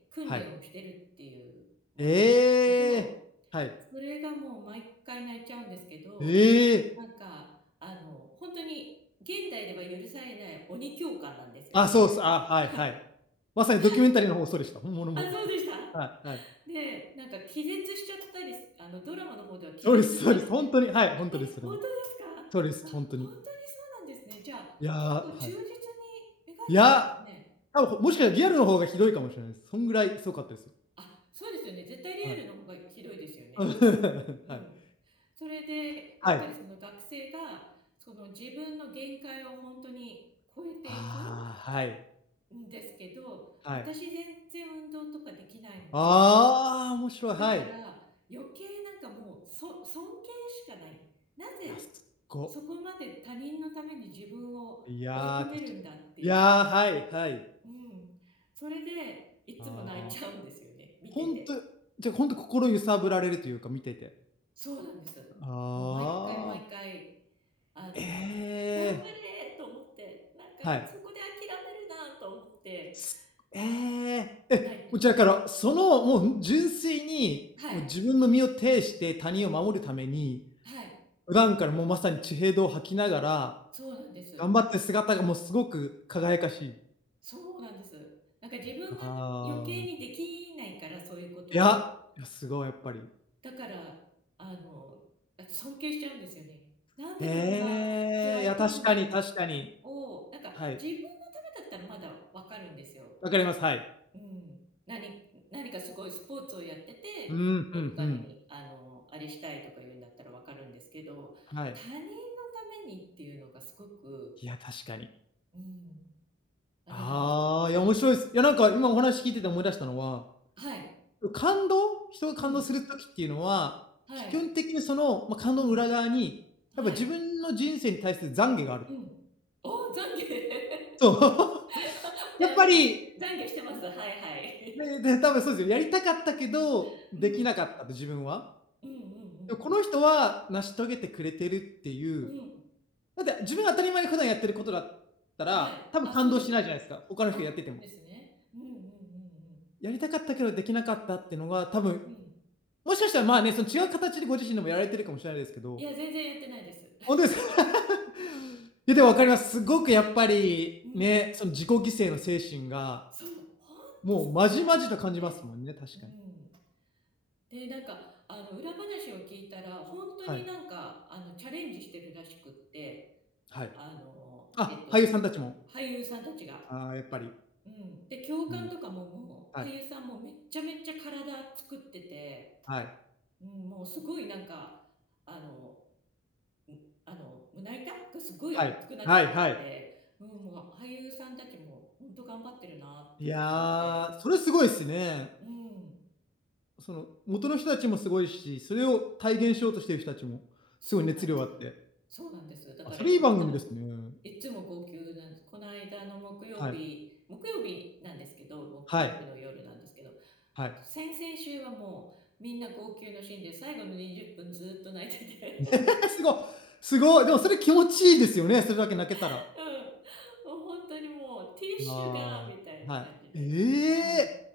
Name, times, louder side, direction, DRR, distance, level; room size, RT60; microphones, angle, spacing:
voice 1, 0.1-1.6 1.9-2.3 2.7-3.1 3.9-6.3 7.0-7.5 7.8-8.9 9.3-12.2 12.6-12.8 13.8-14.0 15.2-15.9 16.2-20.4 21.3-22.5 22.8-24.7 25.0-27.4 31.0-33.7 34.5-34.7 35.1-37.6 38.1-40.2 40.5-41.3 42.5-43.4 43.7-46.3 47.4-47.9 48.3-51.0 51.4-51.8 52.5-54.8 55.1-56.5 57.6-59.2 59.5-61.5 64.6-65.3 65.7-67.0 67.7-68.3 68.7-70.7 71.0-73.3 74.6-74.8 77.6-77.8 80.6-80.9 83.7-84.5 87.2-88.1 88.4-89.1 89.4-91.8 93.4-93.9 94.4-95.0 95.4-96.6 97.0-97.9 98.2-99.1 99.8-103.1 104.1-104.6 104.9-107.3 107.7-114.3 115.5-116.1 116.9-117.6 120.6-120.8 122.4-122.6 124.1-124.3 125.6-125.8 126.7-127.0 128.9-129.1 129.6-130.8 131.7-132.8 133.2-134.9 136.8-137.5 138.8-139.6 142.2-142.6 145.5-145.8 146.0-146.7 147.3-147.4 147.8-148.3 148.5-149.6 152.0-152.3 155.8-157.3 159.9-160.1 160.8-161.2 163.1-165.3 165.9-166.5 167.5-173.0 173.7-175.1 175.7-176.7 177.6-182.4 183.4-184.7 185.3-185.7 186.7-186.8 187.1-188.6 188.9-189.1 189.6-189.8 190.2-194.0 195.4-196.0 200.8-201.6 202.1-203.5 204.2-207.0 207.3-210.4 210.8-215.7 219.1-223.5 223.8-224.3, right 1 dB, 25° right, 2 dB, 3.0 m, -42 dB
voice 2, 2.0-3.1 3.5-3.7 6.2-6.9 11.7-12.9 13.6-15.2 15.9-16.4 19.8-21.5 22.5-23.3 24.8-25.2 26.7-27.1 27.7-30.5 33.6-34.6 36.2-36.4 40.9-42.0 43.6-43.9 45.9-47.6 52.3-52.5 54.9-55.4 56.2-57.4 59.6-60.1 61.2-61.6 62.0-64.1 65.4-66.6 67.9-69.0 70.6-70.8 73.5-74.7 74.9-77.4 77.7-80.4 81.3-83.5 84.4-86.7 89.0-89.7 91.5-91.8 92.2-93.1 97.2-99.7 100.6-100.8 103.2-103.8 107.3-108.2 111.5-111.8 114.4-115.1 116.9-120.2 121.2-123.7 124.3-126.3 126.8-128.8 131.0-131.6 132.4-132.9 134.8-138.4 139.5-142.3 143.2-144.9 145.4-147.8 149.8-152.0 152.9-155.8 157.1-163.0 164.0-166.0 170.3-170.4 173.5-173.7 174.6-175.5 176.7-177.3 179.5-179.6 182.7-182.9 188.6-188.7 189.1-189.6 193.2-195.3 196.9-200.4 200.9-201.7 203.0-204.1 206.6-206.7 208.9-209.1 210.6-210.7 215.6-219.4 221.9-222.4 222.9-223.0 223.3-224.3, left 3 dB, 25° left, 10 dB, 0.6 m, -26 dB
16.0 x 9.5 x 5.6 m, 0.71 s
head